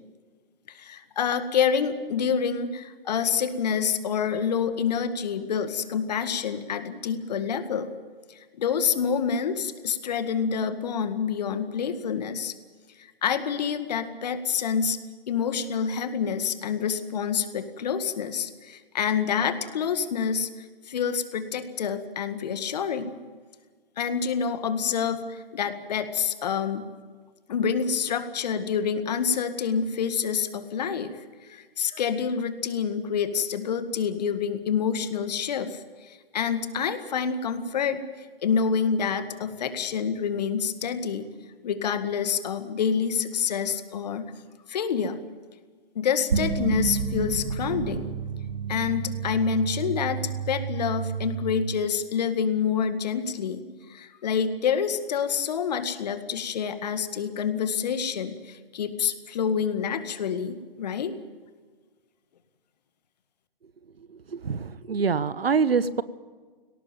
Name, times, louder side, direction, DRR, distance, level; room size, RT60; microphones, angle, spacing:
voice 1, 0.7-7.9 8.3-12.5 13.2-15.0 15.3-20.5 20.9-23.2 24.0-26.9 27.5-31.2 31.5-41.3 41.6-44.3 44.7-45.2 46.0-48.1 48.7-50.2 50.5-53.6 53.9-61.2, left 7 dB, 45° left, 10 dB, 2.0 m, -27 dB
sound 1, 46.3-51.4, right 6 dB, 65° right, 4.1 m, -30 dB
voice 2, 64.3-66.0, right 5 dB, 80° right, 17 dB, 1.3 m, -25 dB
19.5 x 18.0 x 9.0 m, 1.5 s
hypercardioid pair, 150°, 29 cm